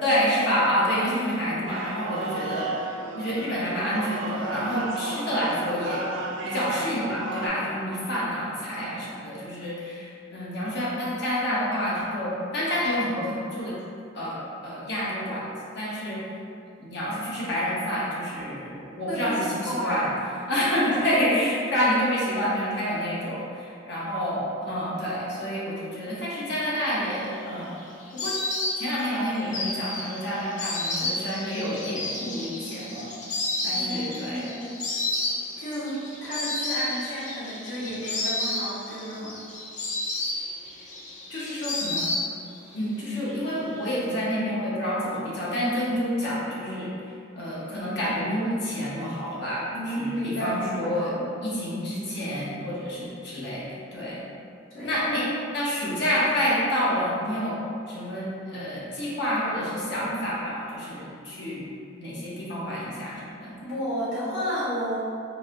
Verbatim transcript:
对，是吧？啊，对，毕竟是孩子嘛，然后我就觉得我觉得日本还蛮安全的，然后吃的来说也比较适应吧，对吧？就是米饭呐、菜啊什么的，就是嗯，你要是要搬加拿大的话，之后当然加拿大有很多很不错的呃呃亚洲馆子，但是你要是去吃白人饭，就是我不知道你喜不喜欢，对，不知道你会不会喜欢，就是它有那种，然后嗯对，所以我就觉得，但是加拿大也嗯。不过前两天好像有人讲说加拿大可能学生也有一点不如以前了，但是对，嗯，就它的治安现在可能就也没有那么好，对吗？就是说可能，嗯，就是因为我也不在那边，我也不知道怎么比较，但是真的就是讲就是呃，可能感觉没有以前那么好了吧，就是嗯，比方了解说疫情之前或者是之类的，对。那对。哎，那暑假快到了，你有什么呃计划或者是想法吗？就是去哪些地方玩一下什么的？我的话，我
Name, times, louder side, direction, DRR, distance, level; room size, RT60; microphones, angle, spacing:
voice 1, 0.0-2.7 3.1-6.0 6.4-13.7 14.1-15.4 15.7-16.2 16.8-20.1 20.5-27.8 28.2-28.4 28.8-33.1 33.6-34.4 41.3-42.0 42.7-46.9 47.3-51.1 51.4-53.6 53.9-54.2 54.8-55.2 55.5-61.6 62.0-63.5, equal, 60° left, -7 dB, 0.9 m, -28 dB
sound 1, 1.7-7.5, right 2 dB, 70° right, 0.3 m, -33 dB
voice 2, 19.1-20.1 21.0-21.4 33.7-34.8 35.6-39.3 49.7-51.3 54.7-55.3 63.6-65.0, equal, 80° left, -11 dB, 1.5 m, -32 dB
Insect, 27.0-42.7 43.0-43.8, left 2 dB, 40° left, 0.5 m, -31 dB
3.9 x 2.7 x 2.5 m, 2.4 s
head